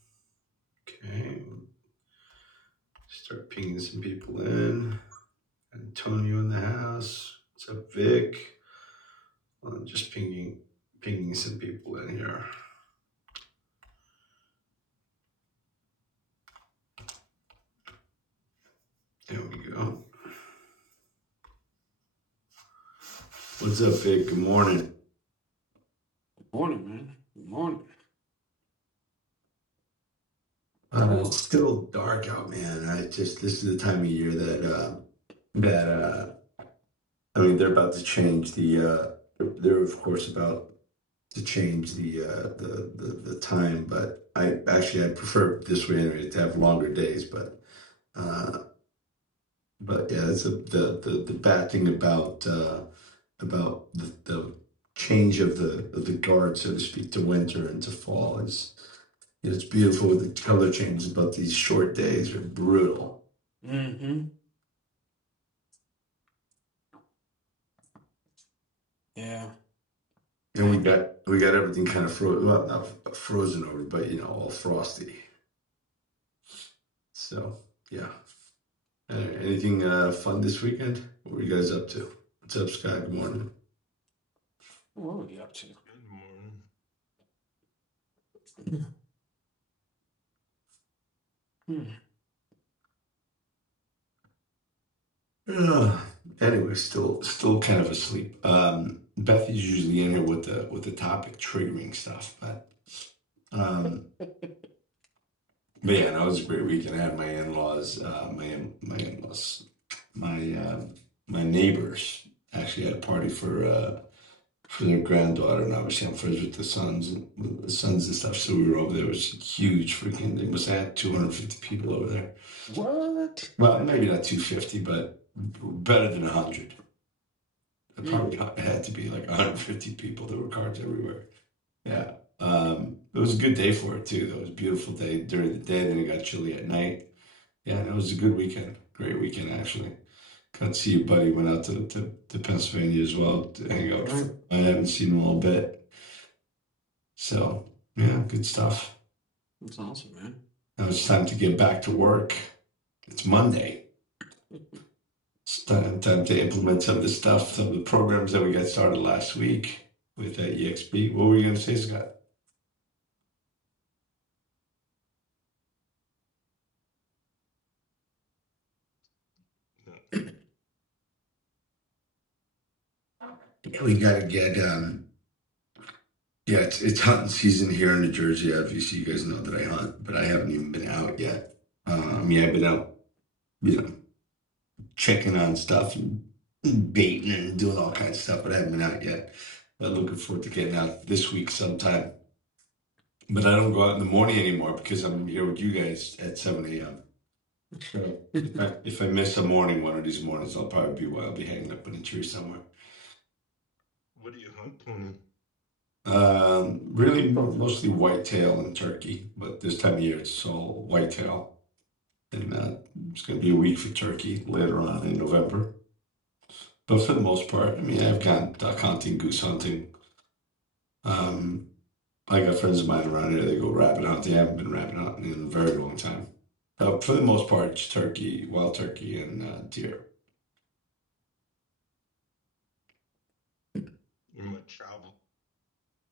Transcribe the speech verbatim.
Okay. Start pinging some people in. Antonio in the house. What's up, Vic? Well, I'm just pinging, pinging some people in here. There we go. What's up, Vic? Good morning. Good morning, man. Good morning. Uh, it's still dark out, man. I just this is the time of year that uh, that uh, I mean they're about to change the. Uh, they're, they're of course about to change the, uh, the the the time, but I actually I prefer it this way anyway to have longer days. But uh, but yeah, that's a, the the the bad thing about uh, about the, the change of the of the guard, so to speak, to winter and to fall is. It's beautiful with the color changes, but these short days are brutal. Mm-hmm. Yeah. And we got we got everything kind of frozen, well, not frozen over, but you know, all frosty. So yeah. Uh, anything uh, fun this weekend? What were you guys up to? What's up, Scott? Good morning. What were you up to? Good morning. Hmm. Uh, anyway, still still kind of asleep. Um, Bethy's usually in here with the with the topic triggering stuff, but um, but yeah, no, it was a great weekend. I had my in-laws, uh, my my in-laws, my uh, my neighbors actually had a party for uh, for their granddaughter, and obviously I'm friends with the sons and with the sons and stuff. So we were over there. It was huge, freaking. They must have had two hundred fifty people over there. What? Well, maybe not two hundred fifty, but better than one hundred. It probably had to be like one hundred fifty people. There were cards everywhere. Yeah. Um, it was a good day for it, too. Though. It was a beautiful day during the day. Then it got chilly at night. Yeah, it was a good weekend. Great weekend, actually. Got to see your buddy. Went out to, to, to Pennsylvania as well to hang out. Right. I haven't seen him all bit. So, yeah, good stuff. That's awesome, man. Now it's time to get back to work. It's Monday. It's time, time to implement some of the stuff, some of the programs that we got started last week with uh, E X P. What were you going to say, Scott? We got to get, um, yeah, it's, it's hunting season here in New Jersey. Obviously, you guys know that I hunt, but I haven't even been out yet. Um, yeah, I've been out, you know, checking on stuff and baiting and doing all kinds of stuff, but I haven't been out yet. I'm looking forward to getting out this week sometime. But I don't go out in the morning anymore because I'm here with you guys at seven a.m. So if I, if I miss a morning one of these mornings, I'll probably be well, I'll be hanging up in a tree somewhere. What do you hunt, Tony? Um, really, mostly whitetail and turkey, but this time of year it's all whitetail. And uh, it's going to be a week for turkey later on in November. But for the most part, I mean, I've gone duck hunting, goose hunting. Um, I got friends of mine around here, they go rabbit hunting. I haven't been rabbit hunting in a very long time. Uh, for the most part, it's turkey, wild turkey, and uh, deer. You might travel.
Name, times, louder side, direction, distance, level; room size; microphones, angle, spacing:
voice 1, 1.0-1.6 3.1-5.0 5.8-7.3 7.7-8.5 9.6-10.5 11.0-12.7 19.3-20.5 23.0-24.8 30.9-35.0 35.5-36.3 37.3-39.1 39.4-40.6 41.3-44.1 44.3-47.9 48.1-48.5 49.8-52.8 53.4-54.5 55.0-59.0 59.4-63.1 70.5-71.0 71.3-75.2 76.5-76.7 77.1-77.5 77.9-78.2 79.1-82.1 82.5-83.4 95.5-96.1 96.4-102.5 102.9-103.1 103.5-104.0 105.8-109.6 110.1-110.9 111.3-112.2 112.5-113.9 114.7-122.7 123.6-125.0 125.4-126.7 128.0-131.1 131.8-132.1 132.4-136.9 137.7-138.7 139.0-139.9 140.2-144.1 144.5-145.7 145.9-146.2 147.2-147.6 148.0-148.9 150.8-152.5 153.1-153.7 155.5-159.8 160.2-162.1 173.2-173.3 173.7-175.0 175.8-175.9 176.5-181.4 181.9-182.8 183.6-183.8 185.0-186.2 186.6-192.1 193.3-197.0 197.9-198.1 198.6-203.1 206.0-211.4 212.3-215.6 216.5-219.8 221.0-221.6 222.3-226.2 226.8-230.0, right 2 dB, 70° right, 2.4 m, -26 dB
voice 2, 26.5-27.8 31.0-31.4 63.6-64.3 69.2-69.5 70.6-70.9 85.0-85.7 88.6-88.9 91.7-92.0 104.2-104.5 121.7-121.8 122.7-123.9 128.0-128.3 144.0-144.3 149.6-150.4 154.5-154.6 170.1-170.2 197.8-197.9 198.3-198.5 207.2-207.5, right 2 dB, ahead, 1.5 m, -33 dB
voice 3, 85.9-86.6 157.5-157.6 169.9-170.0 204.2-205.2 234.3-235.1, left 2 dB, 85° left, 0.9 m, -43 dB
11.5 x 4.0 x 3.3 m
head